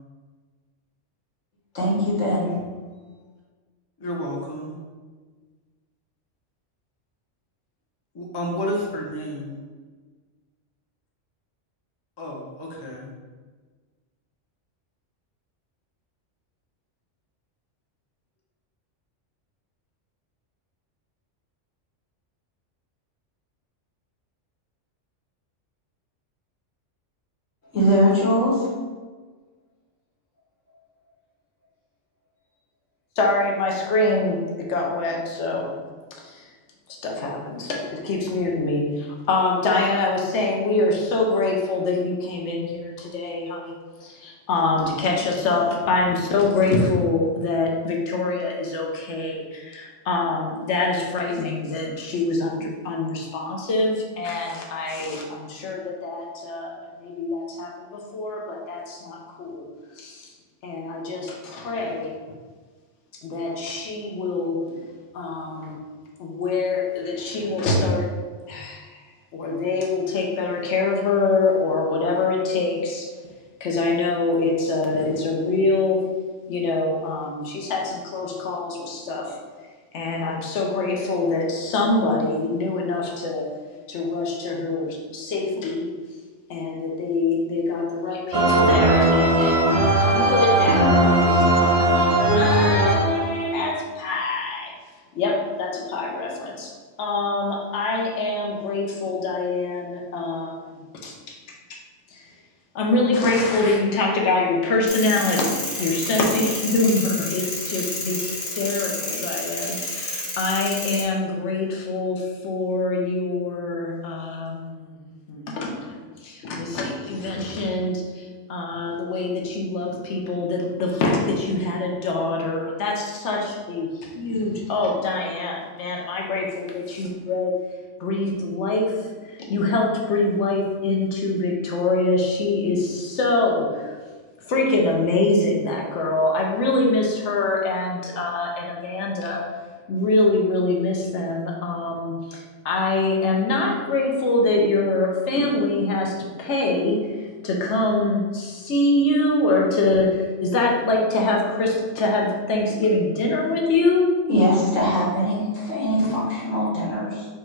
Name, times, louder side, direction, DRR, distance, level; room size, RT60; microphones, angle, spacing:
voice 1, 1.7-2.5 27.7-28.7 154.3-157.3, equal, 90° left, -5 dB, 1.8 m, -21 dB
voice 2, 4.0-4.8 8.1-9.6 12.2-13.1, equal, 25° left, -2 dB, 0.6 m, -30 dB
voice 3, 33.2-35.7 36.2-36.5 36.9-59.7 60.0-60.3 60.6-62.2 63.2-64.8 65.1-65.8 66.2-68.1 68.5-69.0 69.3-73.1 73.6-76.1 76.5-79.4 79.9-83.5 83.9-85.9 86.5-94.7 95.2-96.7 97.0-101.4 101.7-101.8 102.1-102.3 102.7-115.0 115.3-116.0 116.2-127.5 128.0-133.9 134.4-139.4 139.9-154.1 156.0-156.1, left 2 dB, 70° left, -1 dB, 1.1 m, -24 dB
sound 1, 88.3-93.6, right 1 dB, 40° right, 0.5 m, -18 dB
sound 2, 104.9-111.0, left 2 dB, 45° left, 1.0 m, -30 dB
5.0 x 2.3 x 4.5 m, 1.4 s
omnidirectional pair, 1.3 m